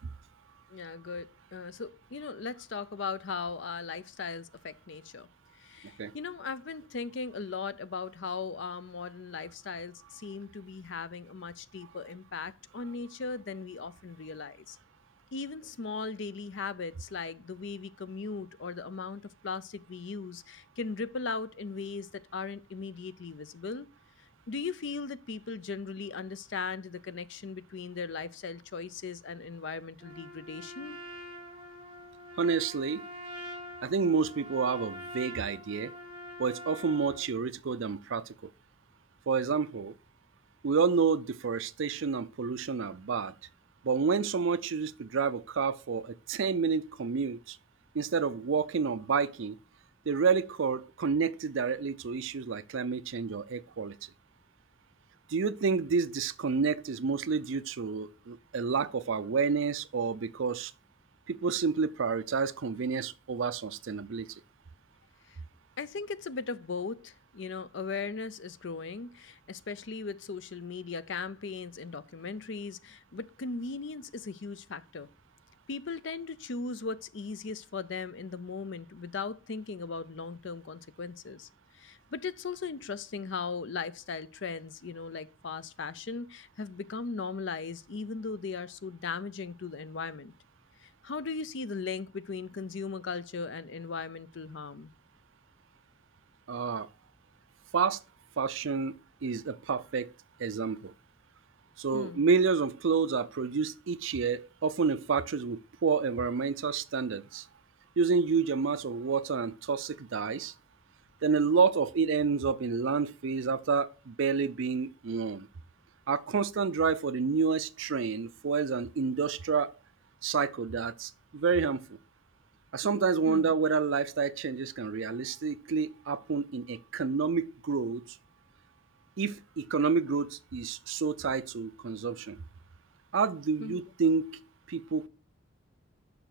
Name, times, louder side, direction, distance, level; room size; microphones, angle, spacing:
voice 1, 0.7-5.3 5.6-14.8 15.3-23.9 24.5-31.0 65.8-75.1 75.7-81.5 81.8-90.3 90.8-94.9 101.9-102.2 123.3-123.5 133.6-133.8, left 4 dB, 60° left, 0.5 m, -38 dB
Trumpet, 30.0-37.2, left 1 dB, 25° right, 2.0 m, -45 dB
voice 2, 32.4-33.0 33.8-35.9 36.4-38.3 39.3-39.9 40.6-43.3 43.8-47.6 47.9-49.6 50.1-54.0 55.3-60.7 61.3-64.3 96.5-96.9 97.7-98.0 98.4-98.9 99.2-100.1 100.4-100.9 101.8-107.5 108.0-110.5 111.2-115.5 116.1-119.7 120.2-122.0 122.7-128.1 129.2-132.4 133.1-134.4 134.7-135.1, right 5 dB, 70° right, 0.5 m, -29 dB
6.9 x 5.6 x 5.8 m
head